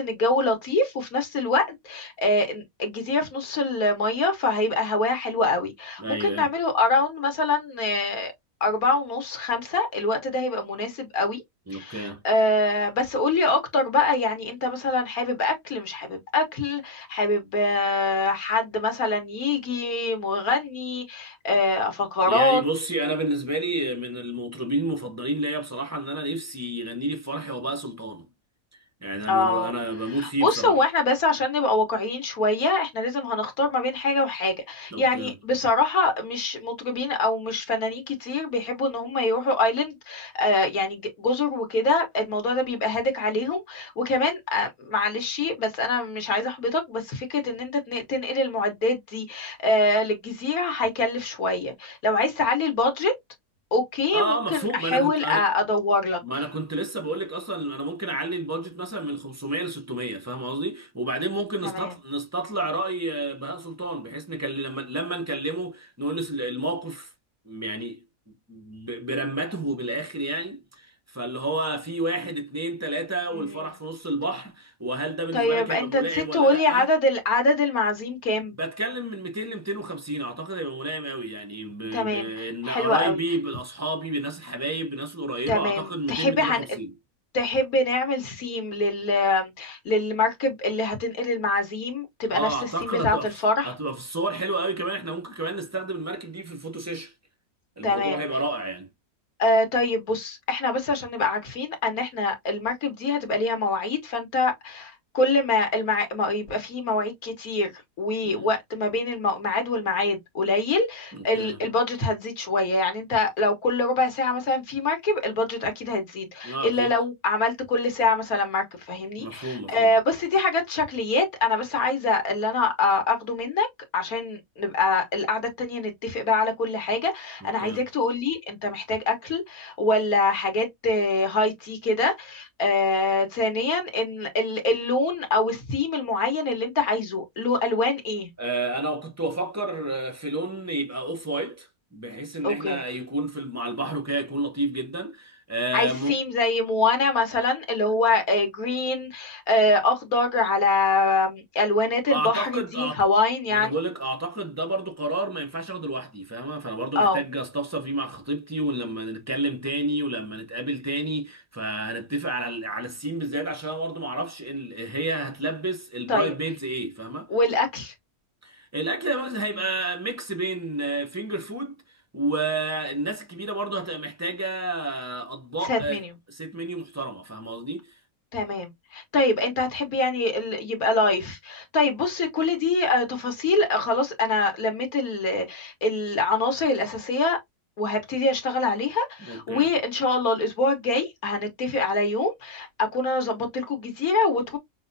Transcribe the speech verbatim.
إن الجو لطيف وفي نفس الوقت آآ الجزيرة في نُص المَيّة، فهيبقى هواها حلو أوي. أيوه، ممكن أيوه. نعمله around مثلًا أربعة ونُص، خمسة الوقت ده هيبقى مناسب أوي. أوكي. آآ بس قُل لي أكتر بقى، يعني أنت مثلًا حابب أكل، مش حابب أكل، حابب حد مثلًا ييجي، مغني، آآ يعني فقرات؟ بُصّي، أنا بالنسبة لي من المطربين المفضلين ليّا بصراحة إن أنا نِفْسي يغني لي في فرحي هو بهاء سلطان. يعني أنا آه. أنا باموت فيه بُص، هو بصراحة. إحنا بس عشان نبقى واقعيين شوية، إحنا لازم هنختار ما بين حاجة وحاجة. يعني أوكي. بصراحة مش مطربين أو مش فنانين كتير بيحبّوا إن هم يروحوا island، آآ يعني ج جزر وكده، الموضوع ده بيبقى هادِك عليهم. وكمان أ معلش بس أنا مش عايزة أحبطك، بس فكرة إن أنت تن تنقل المعدات دي آآ للجزيرة هيكلِّف شوية. لو عايز تعلّي البادجت أوكي، آه، آه، ممكن مفهوم. ما أنا كنت أحاول أ أنا أدوّر لك. ما أنا كنت لسه باقول لِك أصلًا أنا ممكن أعلّي الbudget مثلًا من خمسمية لستمية، فاهمة قصدي؟ وبعدين ممكن نستط تمام. نستطلع رأي بهاء سلطان، بحيث نكل لمّا لمّا نكلمه نقول له س الموقف يعني ب برمّته بالآخر يعني. فاللي هو في واحد، اتنين، تلاتة والفرح إمم. في نُص البحر، وهل ده بالنسبة لك طيب هيبقى أنت ملائم نسيت والّا تقول لي لأ؟ عدد ال عدد المعازيم كام؟ باتكلم من ميتين لميتين وخمسين، أعتقد هيبقى ملائم أوي يعني ب تمام، بإن حلو أوي. قرايبي، بأصحابي، بالناس الحبايب، بالناس القريبة، تمام. أعتقد ميتين، تحب ميتين هن وخمسين. تحب نعمل theme لل للمركب اللي هتنقل المعازيم، تبقى آه، نفس الtheme أعتقد بتاعة هتبقى ف الفرح؟ هتبقى في الصور حلوة أوي كمان. إحنا ممكن كمان نستخدم المركب دي في الphoto session. الموضوع تمام. هيبقى رائع يعني. آآ طيب بُص، إحنا بس عشان نبقى عارفين إن إحنا المركب دي هتبقى ليها مواعيد، فأنت كل ما المع ما يبقى في مواعيد كتير إمم. ووقت ما بين الم ميعاد والميعاد قليل، ال أوكي. البادجت هتزيد شوية. يعني أنت لو كل ربع ساعة مثلًا في مركب، البادجت أكيد هتزيد، آه، إلا أكيد. لو عملت كل ساعة مثلًا مركب، فاهمني؟ مفهوم، آآ مفهوم. بس دي حاجات شكليات، أنا بس عايزة اللي أنا أ آخده منّك عشان نبقى القعدة التانية نتفق بقى على كل حاجة. أنا أوكي. عايزاك تقول لي أنت محتاج أكل والّا حاجات high tea كده؟ آآ ثانيًا إن ال اللون أو الtheme المعيّن اللي أنت عايزه، له ألوان إيه؟ آآ أنا كنت بافكّر في لون يبقى off white، بحيث إن أوكي. إحنا يكون في ال مع البحر وكده يكون لطيف جدًا. آآ عايز م theme زي موانا مثلًا، اللي هو آآ green، آآ أخضر على ألوانات البحر أعتقد دي أعت Hawaiian ما أنا يعني؟ باقول لِك أعتقد ده برضه قرار ما ينفعش آخده لوحدي، فاهمة؟ فأنا برضه آه. محتاج أستفسر فيه مع خطيبتي، ولمّا نتكلم تاني ولمّا نتقابل تاني، فهنتفق على ال على الثيم بالذات، عشان أنا برضه ما أعرفش ال هي هتلبّس الbride طيب maids إيه، فاهمة؟ والأكل؟ الأكل مثلًا هيبقى mix بين finger food، والناس الكبيرة برضه هتبقى محتاجة أطباق set menu. set menu محترمة، فاهمة قصدي؟ تمام. طيب أنت هتحب يعني ال يبقى live. طيب بُص، كل دي آآ تفاصيل خلاص أنا لمّيت ال العناصر الأساسية وهابتدي أشتغل عليها، أوكي. وإن شاء الله الأسبوع الجاي هنتفق على يوم أكون أنا ضبّطت لكم الجزيرة وتروحوا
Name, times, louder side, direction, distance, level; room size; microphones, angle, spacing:
voice 1, 0.0-8.3 8.6-11.4 11.7-22.6 29.3-29.7 30.2-53.1 53.7-56.2 61.7-61.9 73.3-73.5 75.3-78.6 81.9-82.3 82.6-83.2 85.5-86.6 87.3-92.5 92.8-93.7 97.8-98.2 99.4-107.7 108.0-123.7 123.9-138.3 142.4-142.8 145.7-153.7 156.9-157.2 166.1-166.3 167.3-167.9 175.6-176.1 178.3-187.4 187.8-194.6, left 3 dB, 75° left, 1.7 m, -24 dB
voice 2, 6.0-6.5 11.7-12.2 22.2-28.3 29.0-30.8 34.9-35.3 54.1-55.5 56.2-67.1 67.5-68.0 68.5-76.9 78.6-86.9 92.3-97.1 97.8-98.9 108.2-108.5 111.1-111.6 116.4-117.0 119.2-119.9 127.4-127.8 138.4-146.2 152.1-153.0 153.5-167.3 168.4-171.7 172.1-176.0 176.3-178.0 189.2-189.7, right 1 dB, 20° right, 0.4 m, -30 dB
6.2 x 2.2 x 2.6 m
omnidirectional pair, 1.6 m